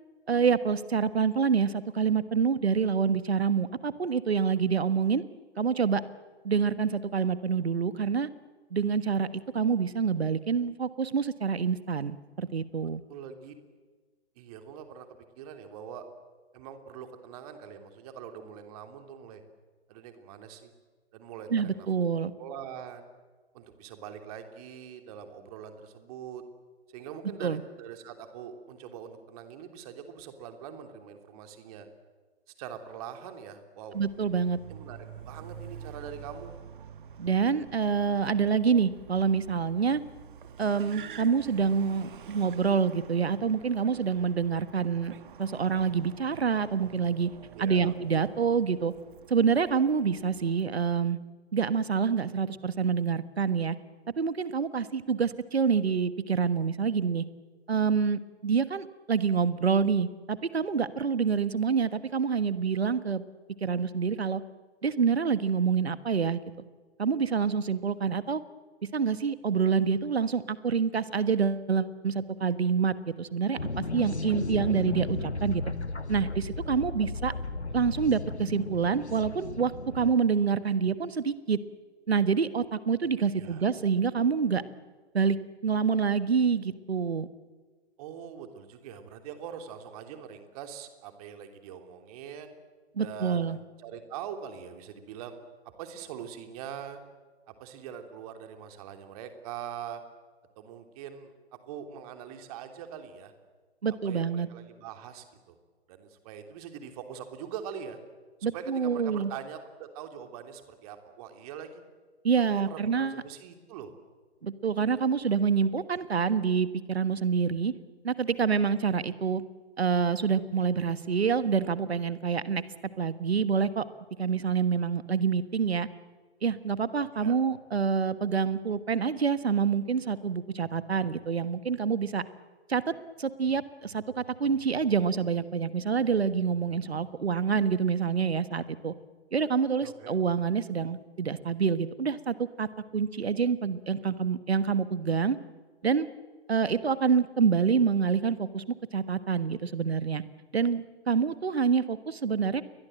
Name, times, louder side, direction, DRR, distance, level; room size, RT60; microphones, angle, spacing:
voice 1, 0.3-5.2 5.6-6.0 6.4-8.3 8.7-9.3 9.5-13.0 21.5-22.3 27.4-27.6 33.9-34.6 37.2-40.0 40.6-45.1 45.4-47.3 47.6-48.9 49.3-51.2 51.5-53.8 54.2-57.2 57.7-63.2 63.6-64.4 64.8-66.4 67.0-68.4 68.9-75.6 76.1-77.3 77.7-81.6 82.1-84.6 85.1-85.4 85.6-87.3 92.9-93.6 103.8-104.5 108.4-109.3 112.2-113.2 114.4-117.7 118.0-119.4 119.8-122.6 123.0-123.8 124.2-125.9 126.4-132.2 132.7-132.9 133.2-138.9 139.3-142.7 142.9-145.4 145.8-146.1 146.5-148.6 148.9-150.2 150.5-152.6, right 6 dB, 70° right, 14 dB, 1.5 m, -27 dB
voice 2, 13.1-13.5 14.4-16.0 16.5-19.4 19.9-20.7 21.1-21.9 22.4-23.1 23.5-26.4 26.9-31.9 32.6-34.0 34.7-36.5 47.5-48.0 83.4-83.6 88.0-92.6 93.0-97.0 97.5-100.0 100.6-103.3 104.0-105.6 105.9-108.0 108.4-111.8 112.4-113.9 127.1-127.4 139.8-140.2, right 8 dB, 35° right, 6 dB, 3.1 m, -43 dB
Car, 33.9-50.7, right 8 dB, 50° right, 1.5 m, -48 dB
sound 1, 73.6-80.1, left 3 dB, 85° left, 1.8 m, -35 dB
29.5 x 22.5 x 7.8 m, 1.4 s
figure-of-eight pair, 120°, 33 cm